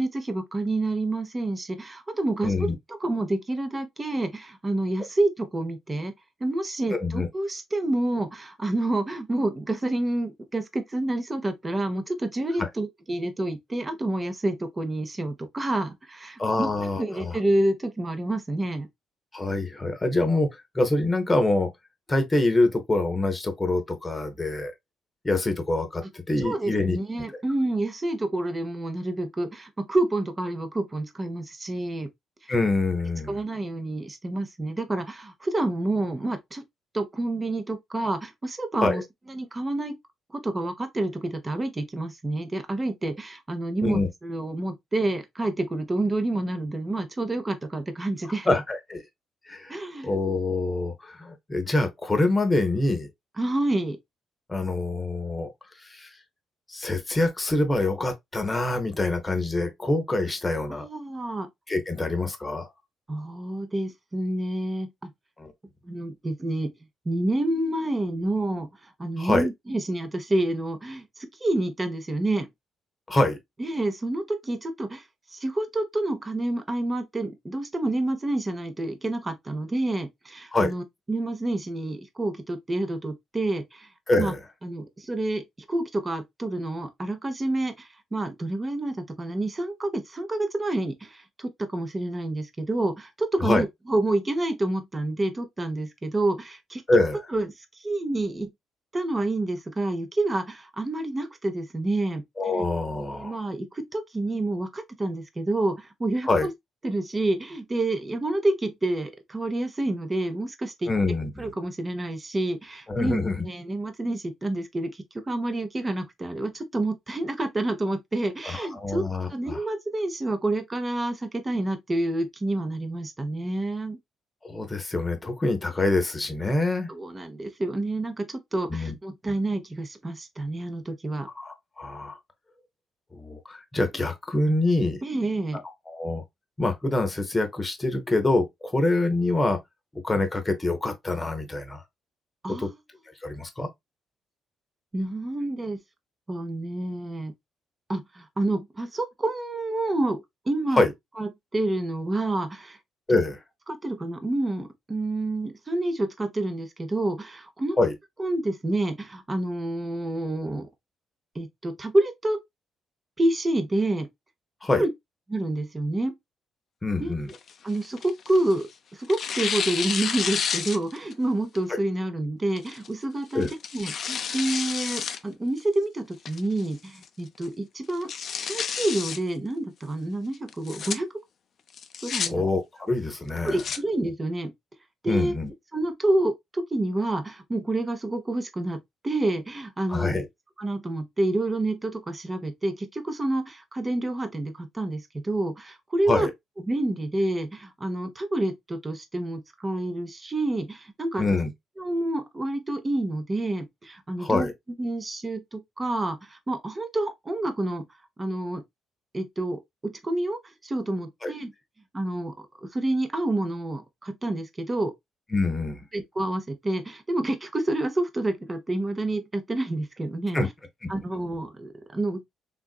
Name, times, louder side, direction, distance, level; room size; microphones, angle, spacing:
voice 1, 0.0-2.7 3.0-6.1 6.4-16.7 17.0-18.9 26.4-32.1 33.3-36.6 36.9-39.0 39.3-40.0 40.3-48.5 49.7-50.2 53.4-54.0 60.7-61.5 63.1-65.1 65.8-66.7 67.1-68.7 69.0-72.5 73.6-75.0 75.3-80.8 81.1-83.9 84.2-84.3 84.6-85.4 85.7-96.8 97.3-98.5 98.9-102.6 103.0-106.5 106.8-110.9 111.4-119.0 119.3-124.0 126.9-131.3 135.0-135.6 142.4-142.7 144.9-145.8 146.3-147.3 147.9-150.8 151.2-152.8 153.7-157.8 158.2-160.7 161.3-162.4 163.2-164.1 164.8-164.9 165.3-166.1 167.0-167.1 167.6-173.5 173.7-178.1 178.5-181.1 182.0-182.4 183.4-184.5 185.0-185.3 185.7-190.2 190.6-196.3 196.6-201.2 201.8-204.5 204.8-207.9 208.2-208.6 209.1-211.5 211.9-214.9 215.9-220.4 220.9-222.2, right 2 dB, 25° right, 0.7 m, -28 dB
voice 2, 2.4-2.7 6.9-7.3 16.4-17.4 19.3-20.5 20.7-21.7 22.1-24.7 25.2-27.0 32.5-33.4 38.8-39.0 43.8-44.1 48.5-49.0 49.5-53.1 54.5-55.5 55.8-56.1 56.7-60.9 61.7-62.7 65.4-65.5 69.2-69.5 73.1-73.4 80.5-80.7 84.1-84.4 93.4-93.6 96.9-97.2 102.4-103.4 106.3-106.5 110.9-111.5 112.9-113.4 118.4-119.6 124.4-126.9 128.7-128.9 131.4-132.2 133.2-135.0 135.9-136.2 136.6-139.6 140.0-141.8 142.6-142.7 143.2-143.7 150.8-150.9 153.1-153.4 157.8-157.9 164.6-164.8 166.8-167.3 171.7-171.8 173.3-173.5 182.3-183.6 185.1-185.5 189.9-190.3 196.1-196.3 201.2-201.5 204.2-204.5 211.2-211.3 215.3-215.9 220.3-220.5 220.8-220.9, left 2 dB, 20° left, 0.9 m, -25 dB
Tearing, 167.3-168.6 169.1-171.1 171.6-171.7 172.6-172.9 173.4-175.2 175.6-175.7 176.3-176.7 177.0-177.1 177.4-177.5 177.9-179.2 180.5-181.0 181.7-182.3 183.3-183.8, left 7 dB, 55° left, 0.4 m, -30 dB
3.6 x 2.5 x 2.3 m
cardioid pair, 90°, 0 cm